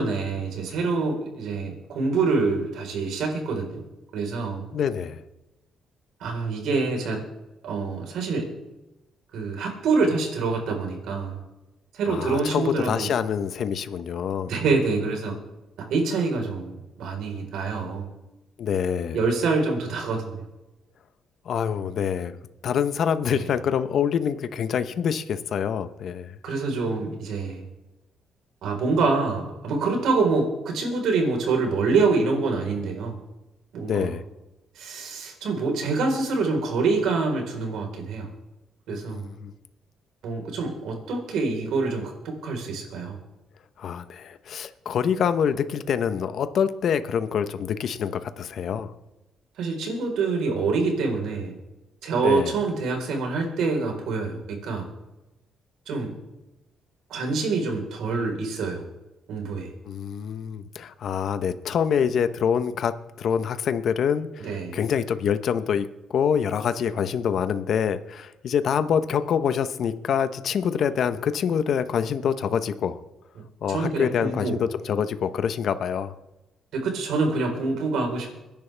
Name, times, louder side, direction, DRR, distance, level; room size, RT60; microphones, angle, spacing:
voice 1, 0.0-3.8 4.1-4.6 6.2-7.2 7.6-8.5 9.3-11.4 11.9-13.1 14.5-15.4 15.8-18.1 19.1-20.4 23.3-23.4 26.4-27.6 28.6-33.1 33.7-34.1 34.8-38.3 38.9-39.3 40.2-43.2 49.6-51.6 52.0-54.9 55.9-56.1 57.1-58.8 59.3-59.7 64.4-64.8 73.7-74.6 76.7-78.3, right 4 dB, 80° right, 2 dB, 4.2 m, -26 dB
voice 2, 4.7-5.2 12.1-14.5 18.6-19.2 21.4-22.3 22.6-26.4 33.8-34.2 38.9-39.5 43.8-48.9 52.2-52.5 59.8-62.9 63.2-73.0 73.6-76.1, left 7 dB, 65° left, 11 dB, 0.9 m, -26 dB
26.0 x 10.5 x 3.4 m, 1.0 s
cardioid pair, 90°, 0 cm